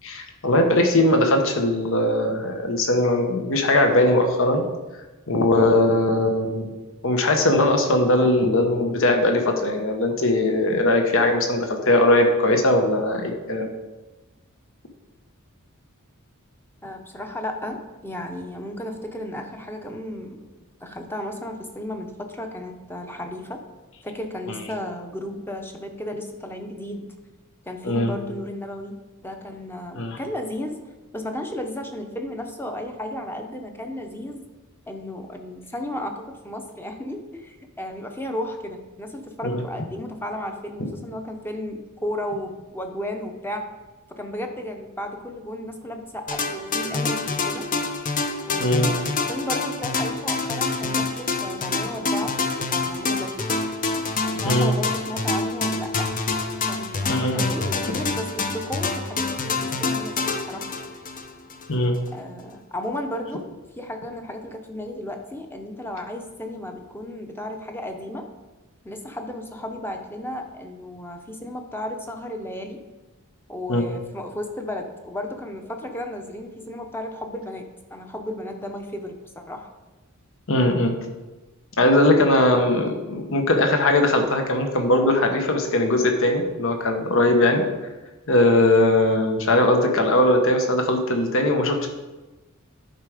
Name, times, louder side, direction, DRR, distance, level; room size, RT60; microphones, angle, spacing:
voice 1, 0.0-4.6 5.3-6.7 7.0-13.7 27.8-28.1 30.0-30.2 39.4-39.6 40.8-40.9 48.6-48.9 54.4-54.7 57.1-57.5 61.7-61.9 73.7-73.8 80.5-80.9 81.8-87.6 88.3-91.9, left 1 dB, 65° left, 4 dB, 1.2 m, -20 dB
voice 2, 16.8-20.4 20.8-23.6 24.0-27.1 27.6-28.9 29.2-30.8 31.1-34.4 34.9-43.6 44.1-47.8 48.5-53.5 54.3-56.1 56.7-60.7 62.1-63.4 63.8-68.2 68.8-72.8 73.5-77.6 77.9-79.7 88.3-88.6, left 1 dB, 10° left, 4 dB, 0.8 m, -34 dB
sound 1, 46.3-61.7, left 3 dB, 40° left, 0.7 m, -27 dB
11.0 x 4.6 x 5.0 m, 1.1 s
head